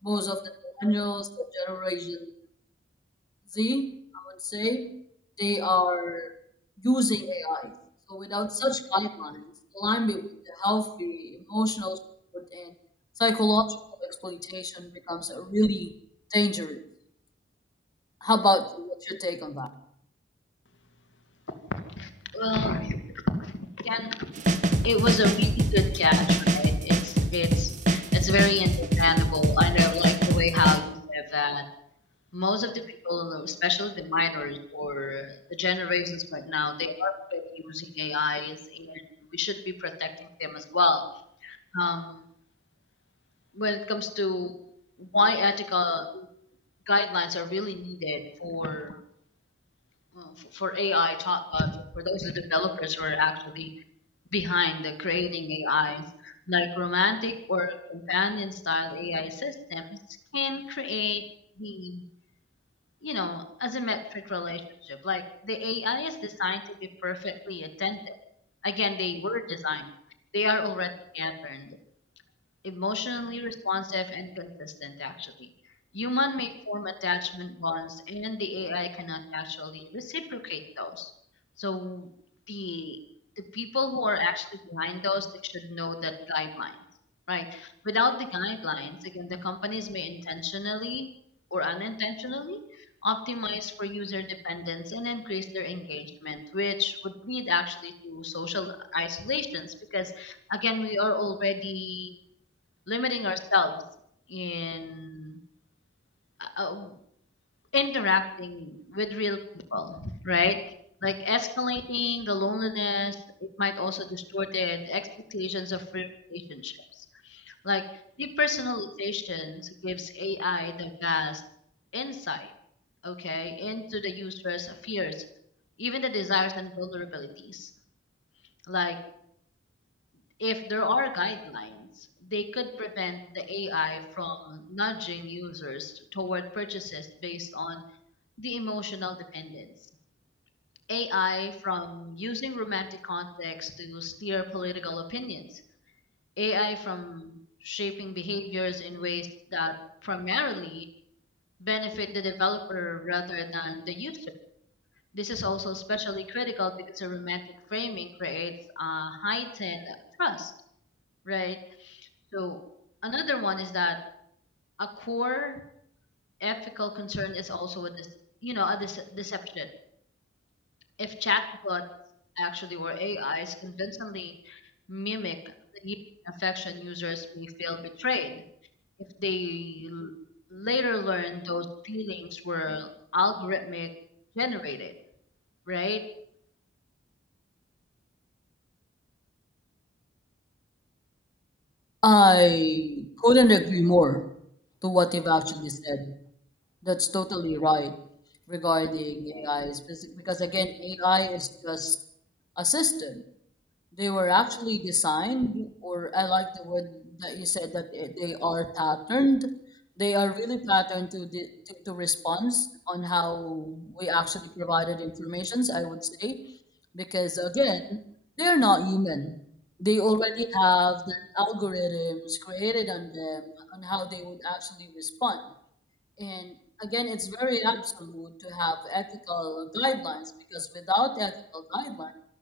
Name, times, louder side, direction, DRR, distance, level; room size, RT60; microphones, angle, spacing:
voice 1, 0.0-2.3 3.5-4.9 5.4-6.3 6.8-7.8 8.1-12.0 12.3-12.7 13.2-13.6 14.0-15.9 16.3-16.8 18.2-19.7 192.0-194.2 194.8-196.1 196.8-197.9 198.5-202.0 202.6-203.2 204.0-209.5 210.0-216.4 216.9-218.0 218.4-219.4 219.8-225.4 226.2-232.1, left 1 dB, 20° left, 11 dB, 1.8 m, -27 dB
voice 2, 21.7-23.0 23.4-24.3 24.8-31.6 32.3-39.0 39.3-41.0 41.4-42.2 43.5-44.5 45.0-46.3 46.9-49.0 50.1-53.7 54.3-60.0 60.3-61.2 61.6-62.0 63.0-66.7 67.0-68.1 68.6-69.9 70.3-70.9 71.1-71.8 72.6-75.5 75.9-81.1 81.6-82.1 82.5-83.0 83.4-86.8 87.3-91.1 91.5-102.2 102.9-103.8 104.3-105.3 106.4-106.9 107.7-110.6 111.0-113.2 113.6-115.0 115.3-117.9 118.2-121.4 121.9-122.5 123.0-125.2 125.8-127.7 128.7-129.0 130.4-137.8 138.4-139.7 140.9-145.6 146.4-147.3 147.6-149.7 150.0-150.9 151.6-154.3 155.1-157.4 157.7-160.5 161.3-162.0 162.3-162.6 163.0-164.0 164.8-165.6 166.4-168.1 168.4-169.7 171.0-171.8 172.4-174.6 174.9-175.5 175.8-175.9 176.2-178.4 179.2-180.1 180.5-183.9 184.4-184.9 185.7-186.0, left 3 dB, 85° left, 9 dB, 2.5 m, -30 dB
sound 1, 24.4-30.8, right 1 dB, 40° right, 1.9 m, -23 dB
25.5 x 13.0 x 9.5 m, 0.69 s
head